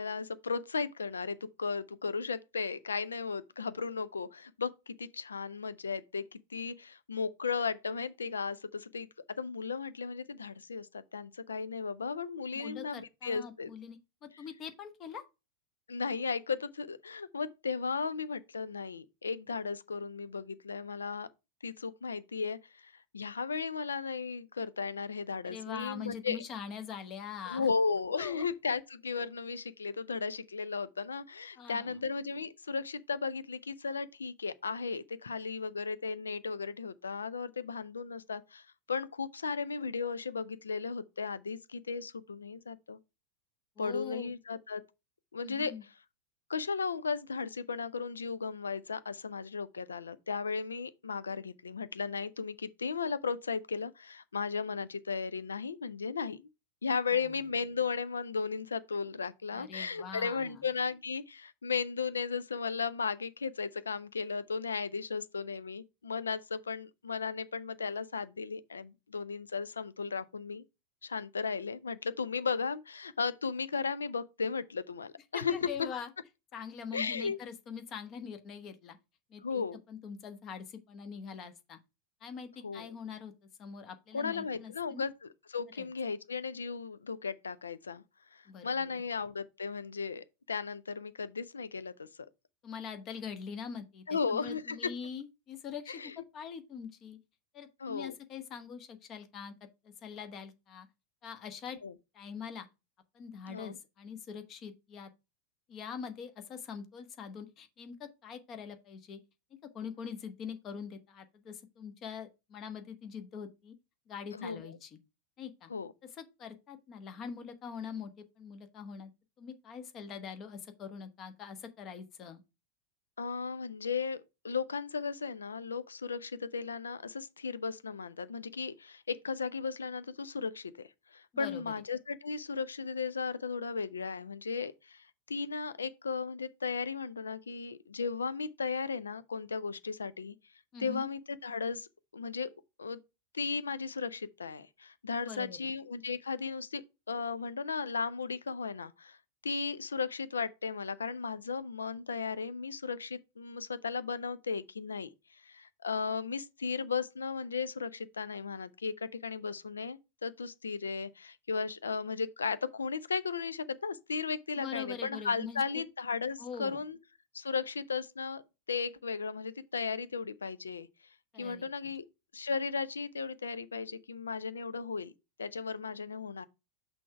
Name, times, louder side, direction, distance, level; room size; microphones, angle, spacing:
voice 1, 0.0-9.1 9.4-13.7 15.9-21.3 21.6-26.4 27.5-43.0 43.8-44.8 45.3-45.7 46.5-56.5 56.8-70.6 71.0-75.5 75.8-75.9 76.9-77.4 79.4-79.8 82.6-82.9 84.1-88.0 88.3-92.1 94.1-94.8 95.9-96.1 97.8-98.1 101.8-101.9 103.5-103.8 114.4-114.6 115.7-115.9 123.2-124.2 124.4-130.7 131.1-140.3 140.8-141.9 142.1-142.5 142.8-143.0 143.3-149.2 149.4-155.1 155.4-167.0 167.3-168.4 168.7-170.9 171.4-172.0 172.3-175.1 175.4-176.4, left 5 dB, 75° left, 0.5 m, -35 dB
voice 2, 12.5-15.2 25.4-27.7 28.1-28.4 31.6-32.0 43.8-44.3 45.4-45.8 57.1-57.3 59.5-60.7 75.3-76.1 76.5-79.0 79.3-81.8 82.2-83.3 83.6-85.1 85.8-85.9 88.5-89.0 92.6-97.2 97.5-99.5 99.8-100.9 101.2-101.8 102.1-102.7 103.1-105.1 105.7-109.2 109.7-113.7 114.1-115.0 115.4-115.7 116.0-119.1 119.4-122.4 131.3-131.7 140.7-141.1 145.2-145.6 164.5-165.8 166.4-166.8 171.3-171.7, left 7 dB, 30° left, 1.0 m, -43 dB
6.1 x 3.5 x 5.5 m
figure-of-eight pair, 90°, 0 cm